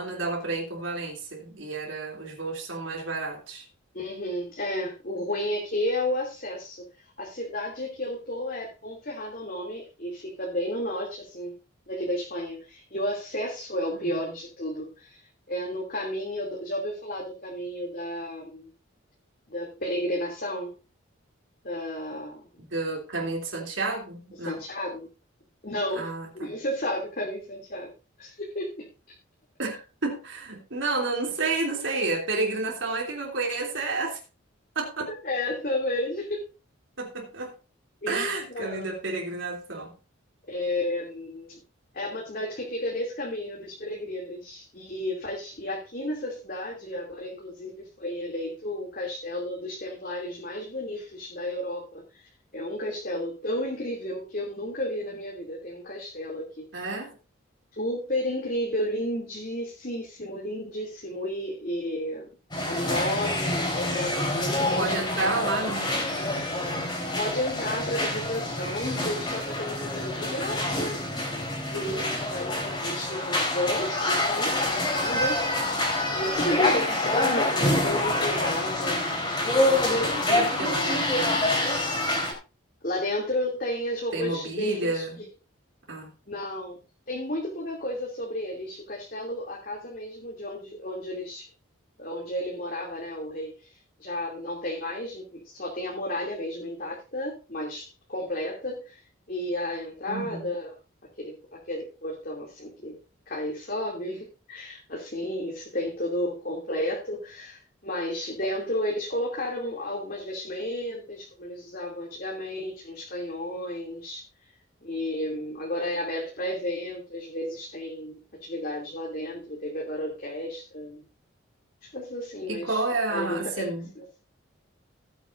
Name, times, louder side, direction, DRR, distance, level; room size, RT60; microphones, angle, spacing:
voice 1, 0.0-3.6 5.2-5.3 13.9-14.3 22.7-24.6 26.0-26.5 29.6-34.2 34.7-35.1 37.0-37.5 38.1-39.9 56.7-57.1 64.6-66.1 71.7-72.2 76.3-76.7 80.3-81.4 84.1-85.3 85.9-86.1 100.1-100.5 122.5-123.9, right 3 dB, 70° right, -1 dB, 3.0 m, -31 dB
voice 2, 3.9-6.9 7.2-11.6 11.9-18.7 19.5-20.7 21.6-22.5 24.4-25.1 25.6-26.1 26.4-27.9 28.2-28.9 35.1-36.5 38.0-38.9 40.5-41.6 41.9-52.2 52.5-56.7 57.7-62.3 62.6-65.5 67.2-71.0 71.7-75.4 76.1-79.1 79.7-80.3 82.8-85.0 86.3-86.8 87.1-91.5 92.0-93.7 94.0-99.0 99.3-100.7 101.2-103.0 103.3-114.2 114.8-121.0 121.8-122.8 123.1-123.5 124.0-124.1, left 1 dB, 45° left, -2 dB, 2.8 m, -32 dB
sound 1, 62.5-82.3, left 1 dB, 20° left, 3.9 m, -27 dB
16.5 x 8.8 x 2.6 m, 0.31 s
head